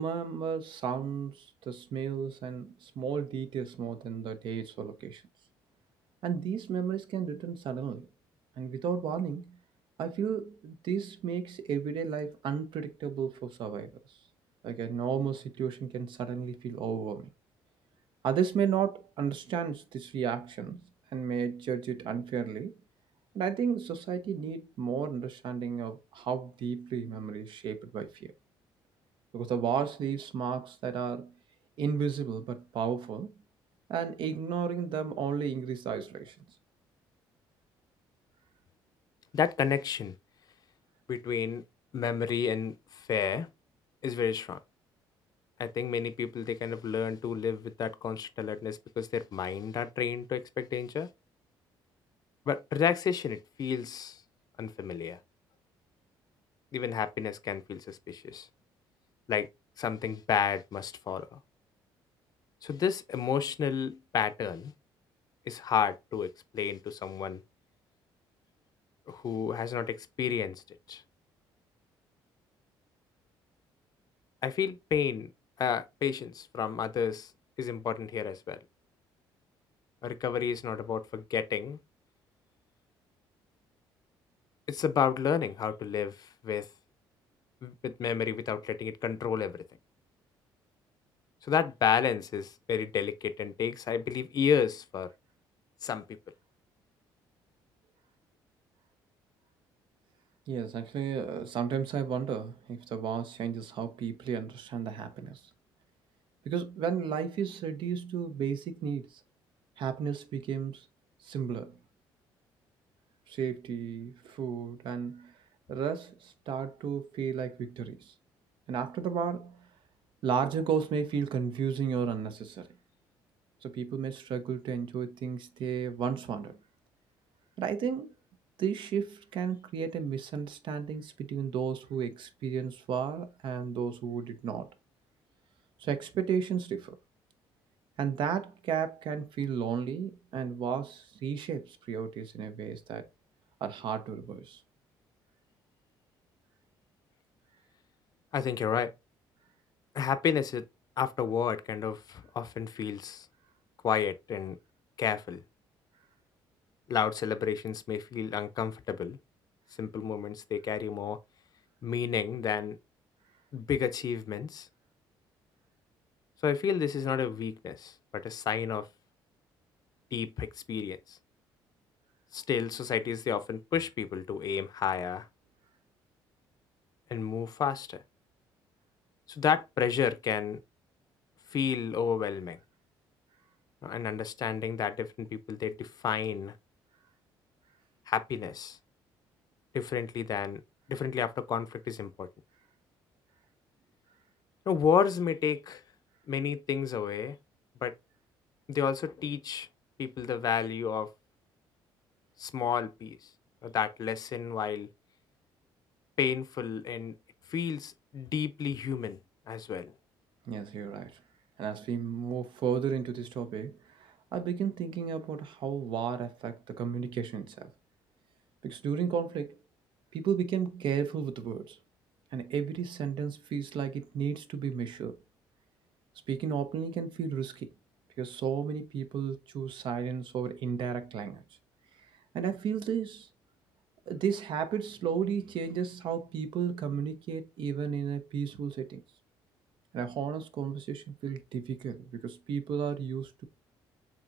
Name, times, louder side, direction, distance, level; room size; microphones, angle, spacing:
voice 1, 0.0-5.2 6.2-8.1 8.6-9.6 10.0-13.9 14.6-17.3 18.2-20.8 21.1-22.7 23.3-28.3 29.3-31.3 31.8-33.3 33.9-36.4 100.5-105.4 106.4-109.2 109.8-110.9 111.2-111.8 113.3-115.3 115.7-118.1 118.7-119.7 120.2-122.7 123.6-126.6 127.6-128.1 128.6-134.7 135.8-136.9 138.0-143.1 143.6-144.6 210.5-211.2 211.6-217.7 218.6-219.6 220.1-221.8 222.3-225.2 226.3-227.7 228.2-231.4 232.3-233.3 234.1-239.0 239.9-243.4, right 7 dB, 65° right, 0.8 m, -33 dB
voice 2, 39.3-40.1 41.1-41.6 41.9-43.5 44.0-44.6 45.6-51.1 52.5-54.2 54.6-55.2 56.7-58.5 59.3-59.5 59.8-61.4 62.6-64.7 65.5-67.4 69.1-70.6 70.9-71.0 74.4-75.3 75.6-77.3 77.6-78.6 80.0-81.8 84.7-86.7 87.6-89.6 91.4-95.1 95.8-96.1 148.3-148.9 149.9-150.7 151.0-153.3 153.8-154.6 155.0-155.4 156.9-159.2 159.8-161.2 161.8-162.8 163.5-164.7 166.4-168.9 170.1-171.2 172.3-175.3 177.1-178.0 179.3-180.6 181.5-182.6 183.8-186.5 188.1-188.8 189.7-190.6 190.9-192.3 194.7-195.8 196.3-197.4 197.8-197.9 198.7-199.7 200.0-201.1 202.4-203.2 203.6-204.9 206.2-207.1 207.5-209.2 209.5-209.9, left 7 dB, 45° left, 0.6 m, -31 dB
7.2 x 2.9 x 2.5 m
cardioid pair, 115°, 9 cm